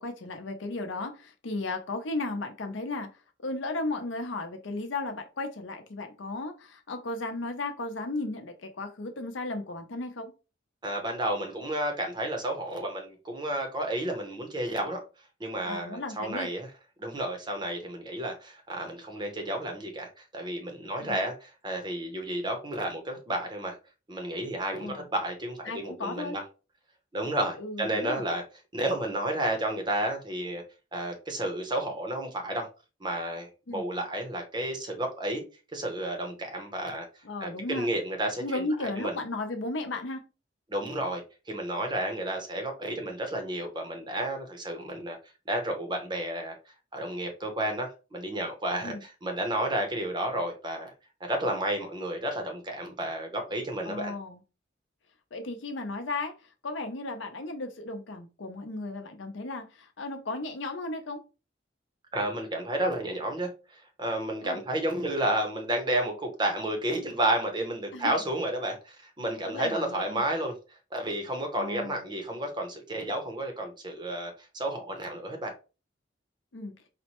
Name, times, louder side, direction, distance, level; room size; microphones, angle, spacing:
voice 1, 0.0-3.1 3.4-10.3 15.6-16.5 21.0-21.2 24.8-25.1 25.7-26.4 27.6-28.3 33.7-33.8 37.2-37.9 38.4-40.2 48.8-49.0 53.8-54.4 55.3-56.3 56.6-61.2 64.4-64.6 67.9-68.1 69.4-70.2 71.6-72.0 76.5-76.7, left 2 dB, 75° left, 0.7 m, -35 dB
voice 2, 10.8-15.0 15.4-16.7 17.0-23.8 24.1-26.4 27.1-28.4 28.7-30.6 30.9-32.7 33.0-35.4 35.7-37.0 37.4-38.6 39.0-39.2 40.7-41.2 41.5-45.2 45.5-46.6 46.9-50.9 51.2-54.1 62.1-70.5 70.9-75.5, right 1 dB, 25° right, 0.7 m, -31 dB
4.1 x 2.1 x 2.9 m
head